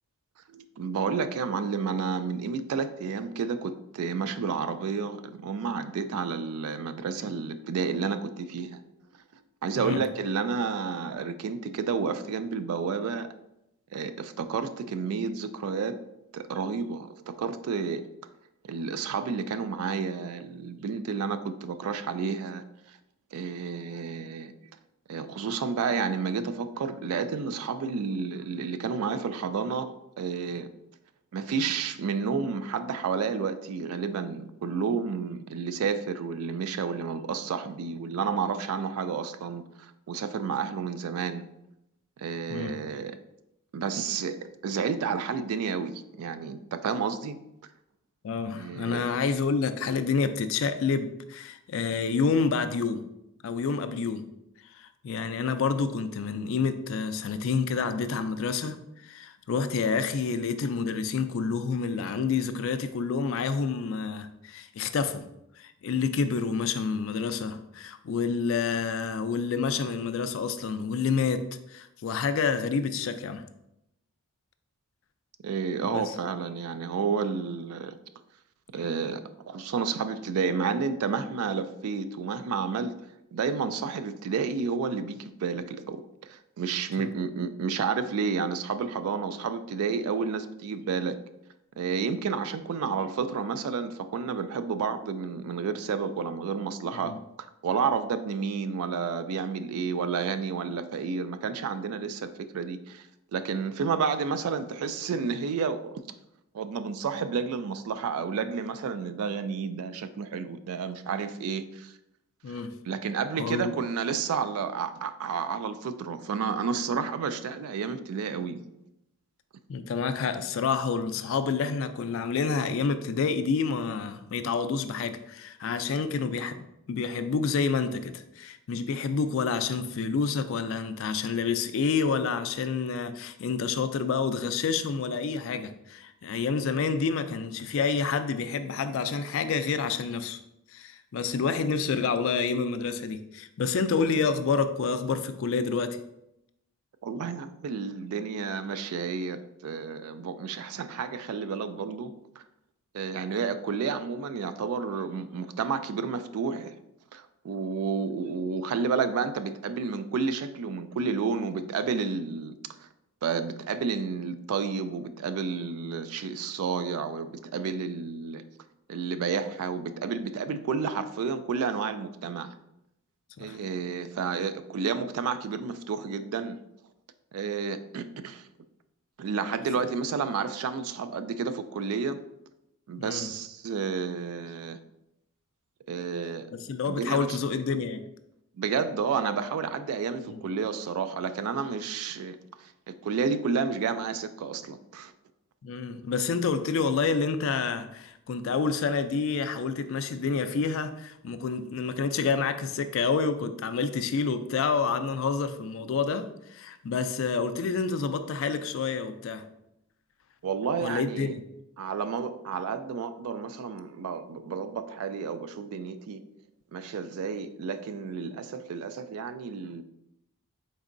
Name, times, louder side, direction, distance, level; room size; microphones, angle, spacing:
voice 1, 0.5-8.8 9.6-13.3 13.9-15.9 16.3-18.0 18.6-22.6 23.3-24.5 25.1-30.7 31.3-41.5 42.2-43.2 43.7-47.4 48.5-49.1 75.4-78.0 78.7-82.9 83.3-91.2 91.8-97.2 97.6-103.1 103.3-106.0 106.5-111.9 112.5-118.6 147.0-152.4 152.9-156.7 157.1-162.5 163.2-168.4 168.9-172.5 173.4-176.6 177.3-178.5 179.2-182.2 182.9-184.8 185.9-186.5 186.8-187.4 188.6-195.1 210.4-211.3 211.8-216.2 216.7-219.8, right 5 dB, 80° right, 0.3 m, -31 dB
voice 2, 48.2-53.0 53.4-54.3 54.8-65.3 65.6-73.4 75.9-76.1 87.0-87.1 96.9-97.2 112.4-112.7 113.4-113.8 119.7-126.6 126.9-140.4 140.7-146.0 173.4-173.6 183.0-183.3 186.7-188.0 190.2-190.4 195.6-209.4 210.8-211.3, left 5 dB, 60° left, 0.3 m, -28 dB
4.4 x 4.0 x 2.5 m
head